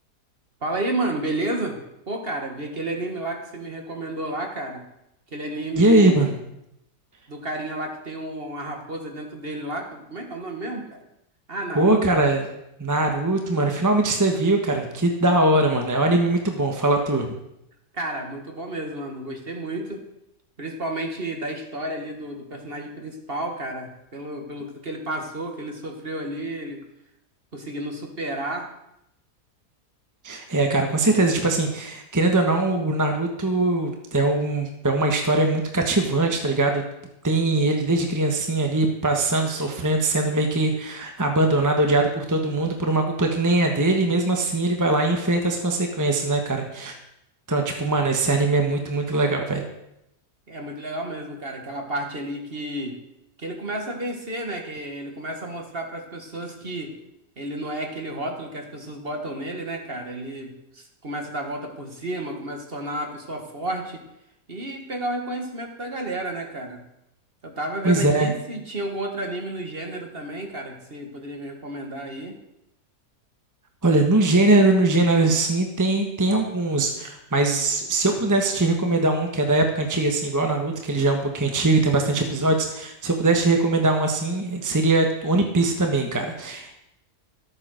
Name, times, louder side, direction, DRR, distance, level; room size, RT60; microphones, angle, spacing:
voice 1, 0.6-4.8 5.3-6.2 7.3-11.0 11.5-12.2 17.9-20.1 20.6-26.9 27.5-28.7 50.5-53.0 53.4-57.0 57.4-64.0 64.5-66.8 67.4-72.4, right 1 dB, 35° right, 3 dB, 1.9 m, -31 dB
voice 2, 5.8-6.4 11.7-12.4 12.8-17.4 30.2-36.8 37.2-46.9 47.5-49.6 67.8-68.3 73.8-86.7, right 2 dB, 10° right, 3 dB, 1.2 m, -21 dB
13.0 x 8.9 x 6.5 m, 0.83 s
omnidirectional pair, 1.7 m